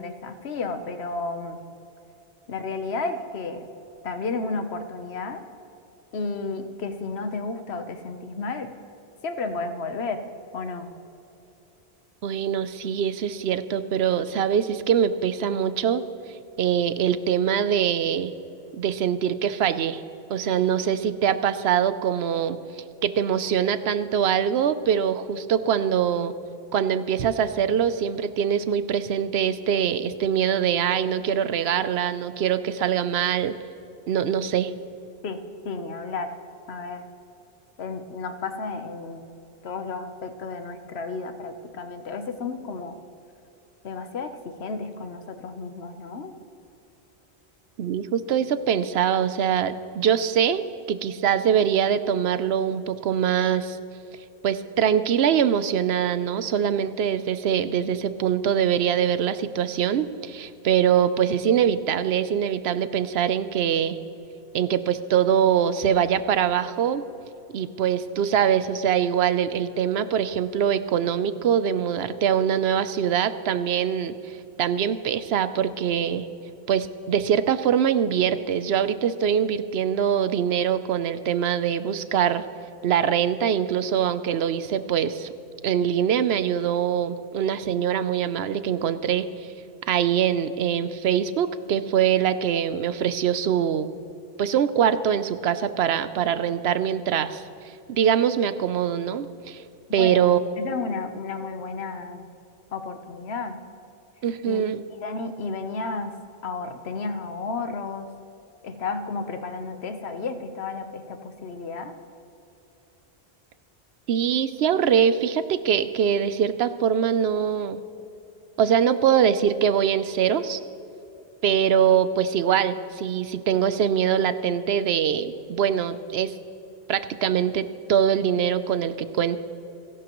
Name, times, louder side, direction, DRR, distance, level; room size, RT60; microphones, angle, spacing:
voice 1, 0.0-1.6 2.5-3.6 4.0-5.4 6.1-8.7 9.2-10.2 10.5-10.9 35.2-36.3 36.7-37.1 37.8-39.2 39.6-43.0 43.8-46.3 100.0-100.2 100.6-102.3 102.7-103.6 104.5-104.6 104.9-106.1 106.4-108.1 108.6-112.0, left 3 dB, 80° left, 8 dB, 1.2 m, -32 dB
voice 2, 12.2-16.0 16.6-18.3 18.7-20.0 20.3-22.6 23.0-26.3 26.7-33.6 34.1-34.7 47.8-50.6 50.9-53.8 54.4-64.0 64.5-67.0 67.5-76.3 76.7-82.4 82.8-85.3 85.6-89.5 89.9-93.9 94.4-97.4 97.9-99.6 99.9-100.4 104.2-104.8 114.1-117.8 118.6-120.6 121.4-126.3 126.9-129.4, right 8 dB, 80° right, 13 dB, 0.9 m, -23 dB
29.0 x 11.0 x 3.1 m, 2.9 s
omnidirectional pair, 1.1 m